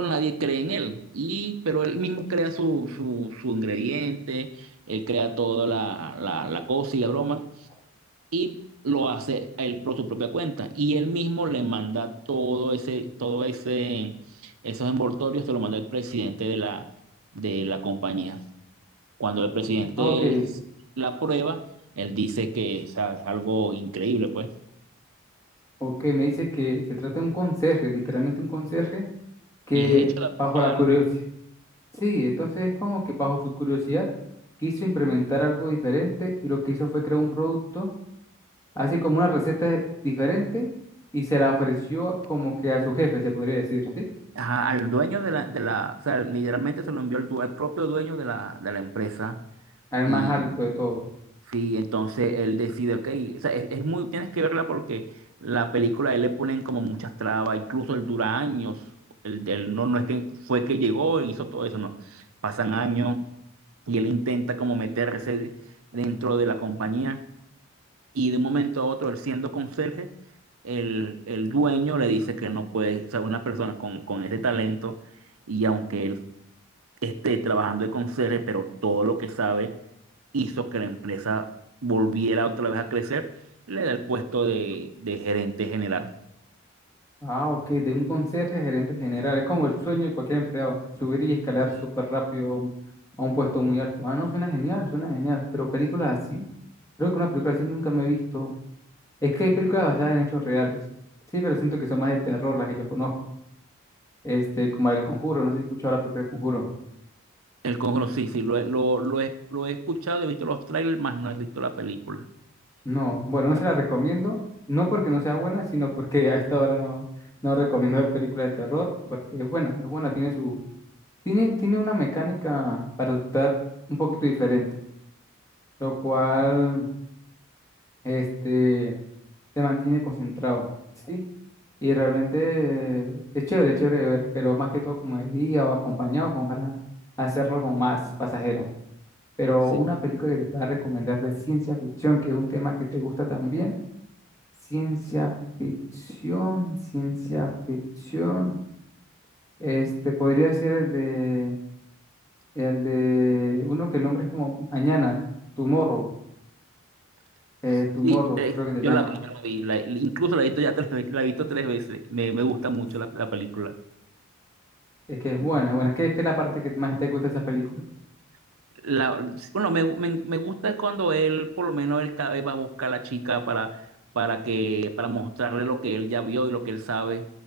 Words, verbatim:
nadie cree en él. Y, pero él mismo crea su, su, su ingrediente, él crea toda la, la, la cosa y la broma, y lo hace él por su propia cuenta. Y él mismo le manda todo ese, todo ese, esos envoltorios, se lo manda el presidente de la, de la compañía. Cuando el presidente okay. la prueba, él dice que, o sea, es algo increíble, pues. Ok, me dice que se trata de un conserje, literalmente un conserje, que hecho, bajo la curiosidad, sí, entonces como que bajo su curiosidad quiso implementar algo diferente y lo que hizo fue crear un producto, así como una receta diferente, y se la ofreció como que a su jefe, se podría decir, ¿sí? Ajá, al dueño de la, de la, o sea, literalmente se lo envió al, al propio dueño de la, de la empresa. Al más alto de todo. Sí, entonces él decide, ok, o sea, es, es muy, tienes que verla porque la película a él le ponen como muchas trabas, incluso él dura años, él, él, no, no es que fue que llegó y hizo todo eso, no, pasan años y él intenta como meterse dentro de la compañía y de un momento a otro, él siendo conserje, El, el dueño le dice que no puede ser una persona con, con ese talento, y aunque él esté trabajando de conserje, pero todo lo que sabe hizo que la empresa volviera otra vez a crecer, le da el puesto de, de gerente general. Ah, ok, de un conserje a gerente general, es como el sueño de cualquier empleado, subir y escalar súper rápido a un puesto muy alto. Ah, no, suena genial, suena genial, pero películas así, creo que una película así nunca me he visto. Es que hay películas basadas en hechos reales, sí, pero siento que son más de terror las que yo conozco. Este, como El Conjuro, no sé si he escuchado la película El Conjuro. El Conjuro, sí, sí, lo, lo, lo, he, lo he escuchado, he visto los trailers, más no he visto la película. No, bueno, no se la recomiendo, no porque no sea buena, sino porque a esta hora no, no recomiendo ver películas de terror, porque es buena, es buena, tiene su... Tiene, tiene una mecánica para adoptar un poquito diferente, lo cual... Este... te mantiene concentrado, ¿sí? Y realmente eh, es chévere, es chévere ver, pero más que todo como el día o acompañado, como para hacerlo como más pasajero. Pero sí. Una película que te va a recomendar de ciencia ficción, que es un tema que te gusta también. Ciencia ficción, ciencia ficción. Este podría ser el de, el de uno que el nombre es como Mañana, Tomorrow. Eh, sí, morro, eh, creo que yo la, la vi, la, incluso la he visto ya tres veces, la he visto tres veces, me, me gusta mucho la, la película. Es que es buena, bueno, ¿qué es la parte que más te gusta de esa película? La, bueno, me, me, me gusta cuando él, por lo menos él cada vez va a buscar a la chica para, para, que, para mostrarle lo que él ya vio y lo que él sabe,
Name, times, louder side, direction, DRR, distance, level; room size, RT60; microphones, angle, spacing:
voice 1, 0.0-7.4 8.3-14.1 14.4-16.9 17.3-18.4 19.2-20.4 21.0-21.6 22.0-24.5 29.7-30.3 30.6-30.8 44.4-49.4 50.1-50.5 51.5-55.1 55.4-58.8 59.2-63.3 63.9-65.6 65.9-67.2 68.1-70.1 70.6-75.0 75.5-76.2 77.0-79.7 80.3-81.5 81.8-83.3 83.7-86.1 91.5-91.6 107.6-112.3 158.0-158.6 158.8-163.8 168.8-173.8 174.1-177.3, right 3 dB, 90° right, 10 dB, 0.7 m, -27 dB
voice 2, 20.0-20.4 25.8-29.0 29.7-30.1 30.4-31.0 32.0-34.1 34.6-37.9 38.8-40.7 41.1-44.1 49.9-51.0 87.2-92.7 93.2-96.4 97.0-98.5 99.2-100.8 101.3-103.1 104.2-106.6 112.9-114.4 114.7-117.0 117.4-120.6 121.3-123.5 123.9-124.7 125.8-126.9 128.0-128.9 129.6-130.7 131.1-131.2 131.8-133.2 133.5-136.8 137.2-138.6 139.4-143.7 144.7-145.3 145.6-148.6 149.6-151.6 152.6-155.2 155.6-156.1 157.6-159.1 165.1-167.8, equal, 15° left, -1 dB, 1.7 m, -25 dB
12.0 x 4.1 x 5.0 m, 0.78 s
head